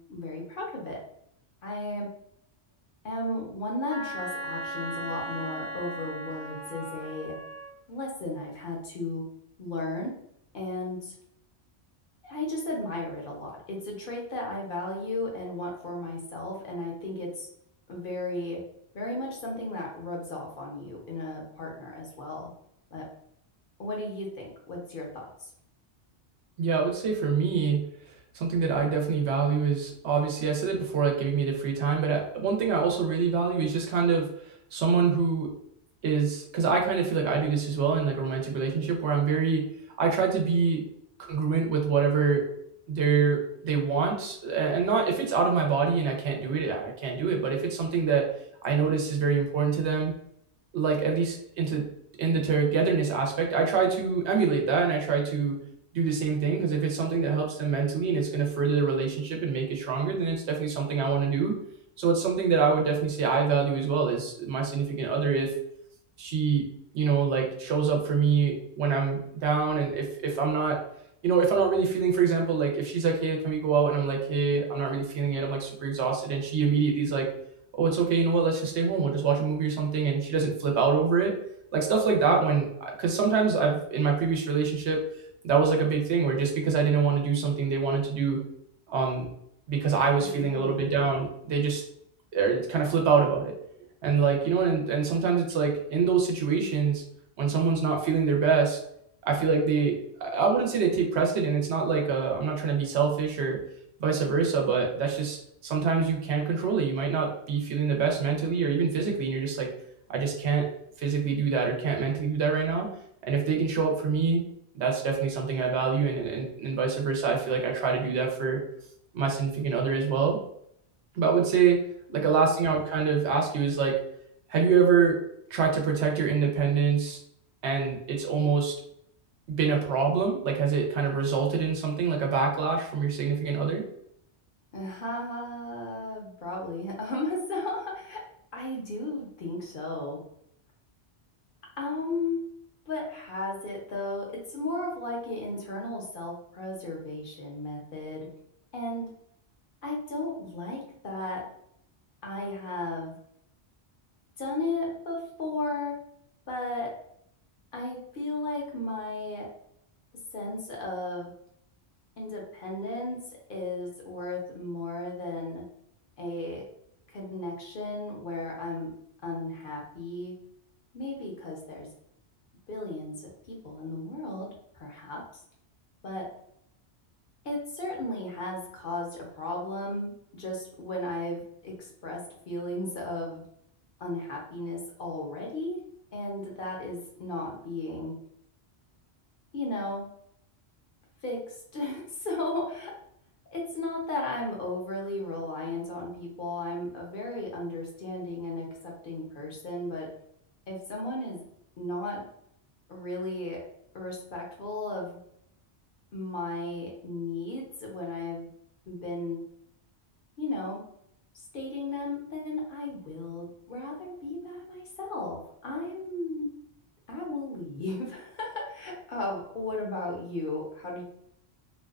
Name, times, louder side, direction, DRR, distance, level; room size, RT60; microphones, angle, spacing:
voice 1, 0.1-1.0 1.6-2.1 3.0-7.4 7.9-9.2 9.6-10.1 10.5-11.1 12.2-17.5 17.9-18.6 18.9-22.5 22.9-23.0 23.8-25.5 90.2-91.0 122.1-122.6 134.7-138.2 138.5-140.2 141.8-142.4 142.9-148.3 148.7-149.1 149.8-151.4 152.2-153.1 154.4-156.0 156.5-156.9 157.7-159.5 160.3-161.3 162.2-163.2 163.5-165.6 166.2-166.6 167.1-168.9 169.2-170.3 170.9-171.9 172.7-174.5 174.7-175.2 176.0-176.3 177.4-182.2 182.5-183.4 184.0-185.8 186.1-188.1 189.5-190.0 191.2-192.9 193.5-200.1 200.7-201.4 201.8-202.2 202.9-203.6 203.9-205.2 206.1-208.5 208.9-209.4 210.4-210.8 211.3-216.5 217.1-221.0, left 2 dB, 55° left, -1 dB, 0.7 m, -35 dB
Wind instrument woodwind instrument, 3.9-7.8, right 1 dB, 45° right, 0.5 m, -37 dB
voice 2, 26.6-27.9 28.3-35.5 36.0-39.7 40.0-40.8 41.2-42.5 42.9-48.3 48.6-50.1 50.7-51.9 52.2-55.6 55.9-61.6 62.0-65.5 66.2-66.7 66.9-70.8 71.2-77.3 77.7-81.3 81.7-85.0 85.4-88.4 88.9-89.3 89.7-91.8 92.3-93.5 94.0-97.0 97.4-98.8 99.2-103.6 104.0-109.7 110.1-110.7 111.0-112.9 113.3-114.4 114.7-118.6 119.1-120.4 121.1-121.8 122.1-124.0 124.5-125.2 125.5-127.2 127.6-128.8 129.5-133.8, right 5 dB, 80° right, 1 dB, 0.9 m, -25 dB
2.5 x 2.2 x 2.3 m, 0.73 s
omnidirectional pair, 1.1 m